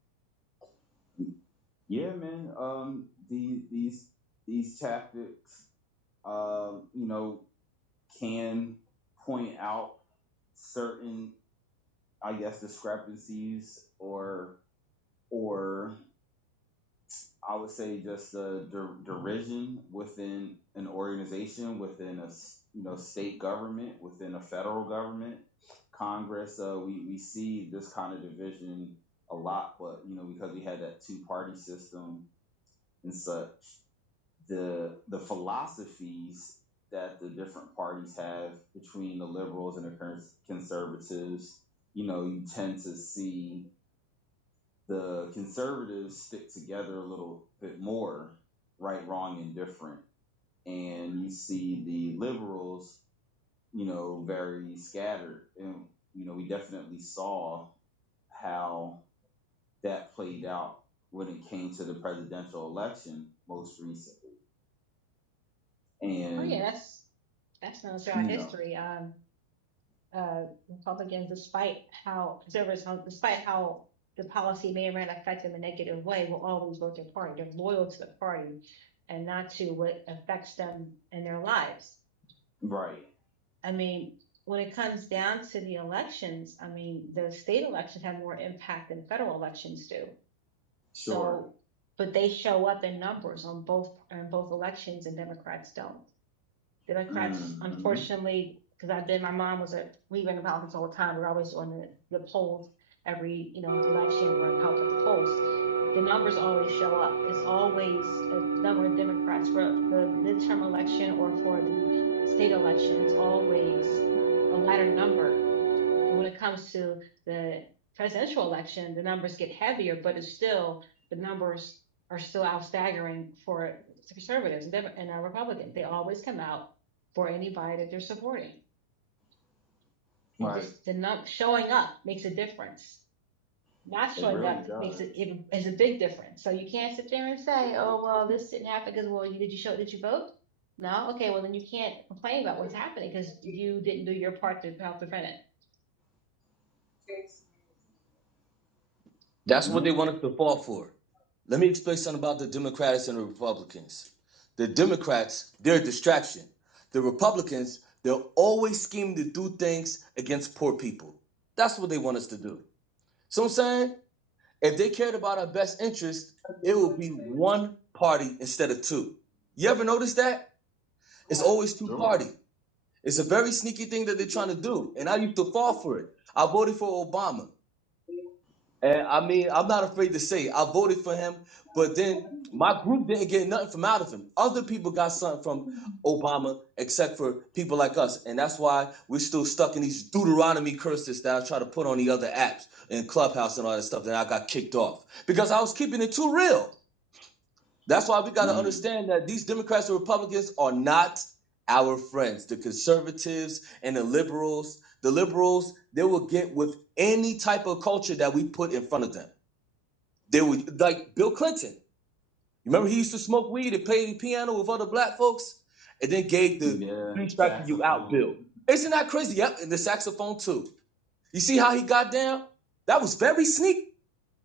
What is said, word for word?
Yeah, man. Um, the, these these tactics, um, you know, can point out certain, I guess, discrepancies or or I would say just a der- derision within an organization, within a you know state government, within a federal government, Congress. Uh, we we see this kind of division a lot, but you know because we had that two party system and such, the the philosophies that the different parties have between the liberals and the conservatives, you know, you tend to see the conservatives stick together a little bit more, right, wrong, and different. And you see the liberals, you know, very scattered. And, you know, we definitely saw how that played out when it came to the presidential election most recently. And oh, yeah, that's, that's no short history. Um, uh, Republicans, despite how conservatives, despite how the policy may or may not affect them in a negative way, will always vote their party. They're loyal to the party and not to what affects them in their lives. Right. I mean, when it comes down to the elections, I mean, the state elections have more impact than federal elections do. Sure. So, but they show up in numbers on both on both elections, and Democrats don't. Democrats, mm-hmm. unfortunately, because I've been, my mom was a, we were in politics all the time. We're always on the, the polls. Every, you know, election we're helped at the polls. The numbers always show up. It's always a number of Democrats for the midterm election or for the state election. It's always a lighter number. And when it comes to the presidential election, the numbers get heavier, but it's still, the numbers are still out staggering for conservatives and uh, Republicans. They always come out for anybody that they're supporting. Right. Just the num- showing up makes a difference. Not showing really up does. makes it, it is a big difference. So you can't sit there and say, "Oh, well, this didn't happen because well, you, did you show? Did you vote? No, okay. Well, then you can't complain about what's happening because you didn't do your part to help prevent it." That's what they wanted to fought for. Let me explain something about the Democrats and the Republicans. The Democrats, they're a distraction. The Republicans, they'll always scheme to do things against poor people. That's what they want us to do. So I'm saying, if they cared about our best interest, it would be one party instead of two. You ever notice that? It's always two party. It's a very sneaky thing that they're trying to do. And I used to fall for it. I voted for Obama. And I mean, I'm not afraid to say it. I voted for him, but then my group didn't get nothing from out of him. Other people got something from Obama, except for people like us. And that's why we're still stuck in these Deuteronomy curses that I try to put on the other apps and Clubhouse and all that stuff that I got kicked off. Because I was keeping it too real. That's why we got to mm. understand that these Democrats and Republicans are not our friends. The conservatives and the liberals, the liberals, they will get with any type of culture that we put in front of them. They would, like Bill Clinton. You remember he used to smoke weed and play the piano with other black folks? And then gave the yeah, three striking you out bill. Isn't that crazy? Yep, and the saxophone too. You see how he got down? That was very sneaky.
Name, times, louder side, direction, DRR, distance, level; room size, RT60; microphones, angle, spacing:
voice 1, 1.9-4.0 4.5-5.6 6.2-7.4 8.1-8.7 9.2-9.9 10.6-11.3 12.2-14.5 15.3-16.0 17.1-28.9 29.3-32.2 33.0-33.7 34.5-36.5 36.9-38.6 38.8-41.5 41.9-43.7 44.9-48.3 48.8-50.0 50.7-52.9 53.7-55.8 56.1-57.7 58.3-59.0 59.8-60.7 61.1-64.4 66.0-66.6 68.1-68.5 82.6-83.1 91.0-91.4 97.1-98.1 113.2-113.3 114.1-114.2 114.9-115.1 128.4-128.5 130.4-130.7 134.2-135.0 137.6-137.9 142.6-143.6 144.4-144.5 147.1-147.3 149.6-150.0 166.4-167.5 171.2-172.2 174.2-174.9 175.4-175.8 178.1-178.3 181.7-181.9 182.1-182.6 185.7-186.0 198.4-198.8 216.6-218.2, left 2 dB, 10° left, 1 dB, 1.8 m, -37 dB
voice 2, 66.4-66.7 67.6-69.1 70.1-73.8 74.3-78.8 79.1-81.9 83.6-84.1 84.5-90.1 90.9-91.4 92.0-96.0 96.9-97.3 97.6-98.5 98.8-102.6 103.1-105.6 105.9-112.0 112.4-114.0 114.5-115.3 116.1-117.0 117.3-117.6 118.0-120.8 121.1-121.7 122.1-123.7 124.2-126.6 127.2-128.5 130.4-133.0 133.9-140.2 140.8-141.9 142.2-145.4, right 9 dB, 55° right, 9 dB, 1.8 m, -31 dB
sound 1, 103.7-116.2, right 5 dB, 80° right, 1.5 m, -26 dB
voice 3, 149.5-150.1 150.4-150.9 151.5-154.0 154.6-156.4 156.9-157.8 158.0-161.1 161.6-162.6 163.3-163.9 164.6-166.2 166.6-169.1 169.6-170.4 171.3-172.3 173.0-176.0 176.3-177.5 178.8-181.4 181.7-182.2 182.5-185.6 186.0-196.7 197.9-201.2 201.7-204.7 205.0-206.7 207.0-209.3 210.3-211.7 212.6-215.5 216.0-216.8 217.1-218.3 218.7-220.6 221.3-222.4 222.9-223.8, right 5 dB, 20° right, 7 dB, 1.6 m, -26 dB
12.0 x 5.6 x 5.4 m, 0.32 s
figure-of-eight pair, 90°, 0 cm